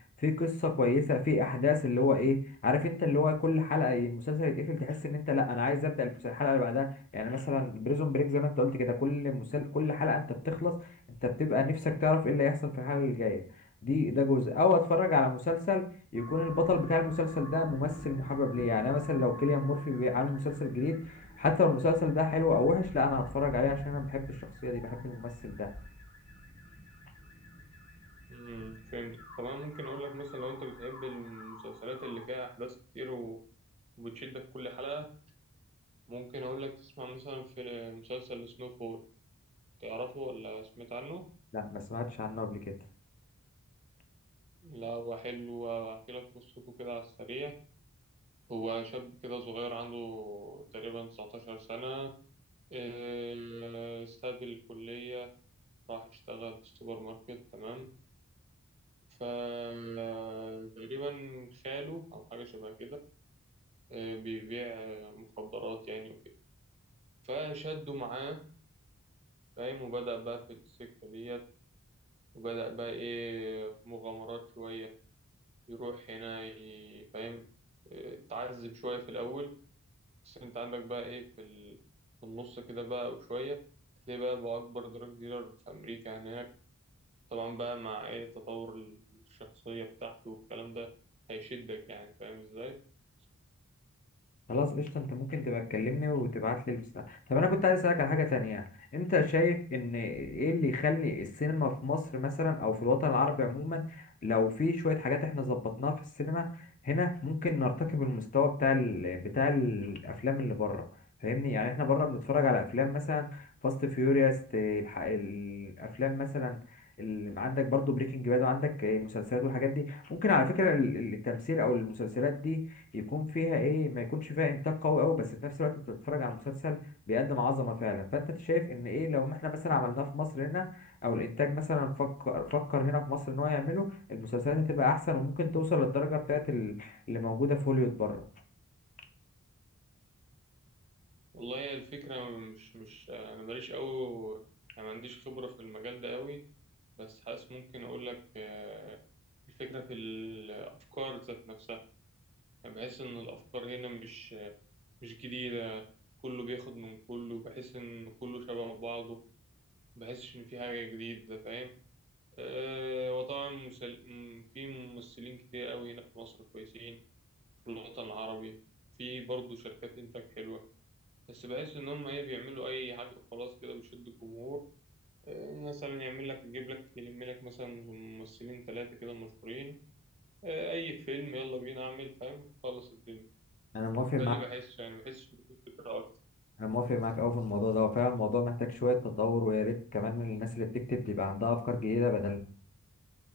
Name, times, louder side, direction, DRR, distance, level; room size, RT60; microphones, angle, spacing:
voice 1, 0.2-10.9 11.2-13.4 13.8-15.8 16.1-25.7 41.5-42.6 94.5-98.6 98.9-110.8 111.2-116.6 117.0-122.6 122.9-126.8 127.1-138.2 183.7-184.3 186.6-192.4, left 3 dB, 35° left, 5 dB, 0.4 m, -30 dB
sound 1, 16.2-32.3, equal, 70° left, 1.3 m, -48 dB
voice 2, 28.3-33.4 34.0-35.1 36.1-39.0 39.8-41.2 44.6-46.5 46.8-47.5 48.5-52.1 52.7-55.3 55.9-57.9 59.2-63.0 63.9-66.1 67.2-68.4 69.6-71.4 72.3-74.9 75.7-77.4 77.9-79.5 80.2-81.8 82.2-83.6 84.1-86.5 87.3-89.4 89.7-90.9 91.3-92.7 141.3-144.4 144.8-146.4 147.0-149.0 149.6-151.8 152.6-154.5 155.0-155.8 156.2-159.1 160.0-161.7 162.4-167.0 167.7-168.5 169.0-170.6 171.3-174.6 175.3-179.8 180.4-183.2 184.2-185.3 185.8-186.0, right 1 dB, 30° right, 6 dB, 0.5 m, -41 dB
5.7 x 2.2 x 2.7 m, 0.42 s
head